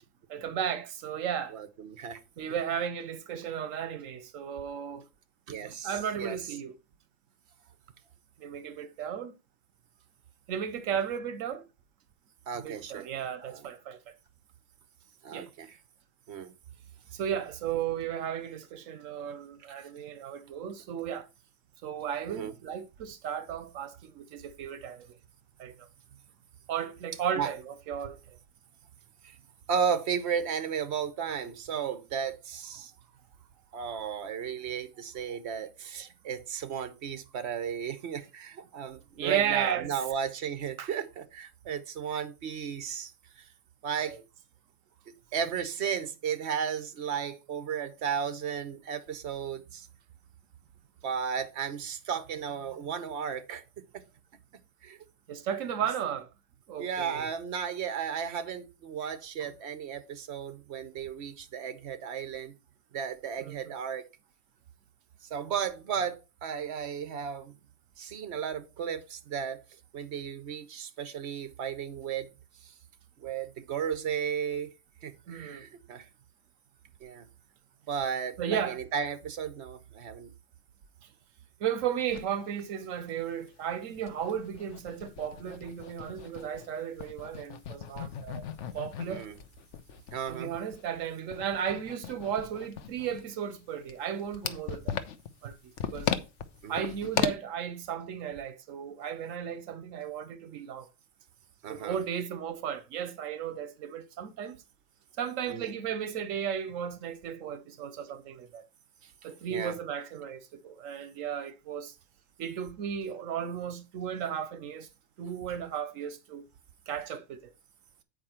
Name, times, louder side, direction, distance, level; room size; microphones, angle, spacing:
voice 1, 0.3-1.6 2.4-5.0 5.8-6.8 8.4-9.3 10.5-11.6 12.6-14.0 15.3-15.5 17.1-21.3 21.8-25.1 25.6-25.7 26.7-28.2 39.2-39.9 40.8-40.9 44.0-44.2 55.3-56.3 56.7-57.3 63.4-63.8 75.3-75.6 78.4-78.8 81.6-88.5 88.7-89.3 90.3-95.0 95.4-95.6 95.8-96.1 96.7-100.9 101.7-104.6 105.2-108.6 109.2-112.0 112.4-114.9 115.2-116.4 116.9-117.5, right 8 dB, 85° right, 1.1 m, -34 dB
voice 2, 1.5-2.2 5.5-5.9 6.2-6.4 12.5-13.1 13.4-13.7 15.2-15.7 16.3-16.5 22.3-22.5 27.4-27.5 29.2-29.4 29.7-32.9 33.7-43.1 43.8-44.2 45.1-49.9 51.0-53.6 53.9-54.0 54.8-55.0 56.8-62.5 62.9-64.1 65.3-67.6 68.0-69.6 69.9-72.3 73.2-74.7 75.0-76.1 77.0-77.2 77.9-80.3 89.1-89.4 90.1-90.5 96.6-96.9 101.6-102.0 105.5-105.7 109.5-109.8, right 7 dB, 60° right, 1.2 m, -34 dB
sound 1, 82.1-82.2 82.6-82.7 83.0-83.1 83.6-86.7 87.0-97.3, left 8 dB, 70° left, 1.0 m, -37 dB
8.7 x 4.9 x 4.3 m
omnidirectional pair, 1.3 m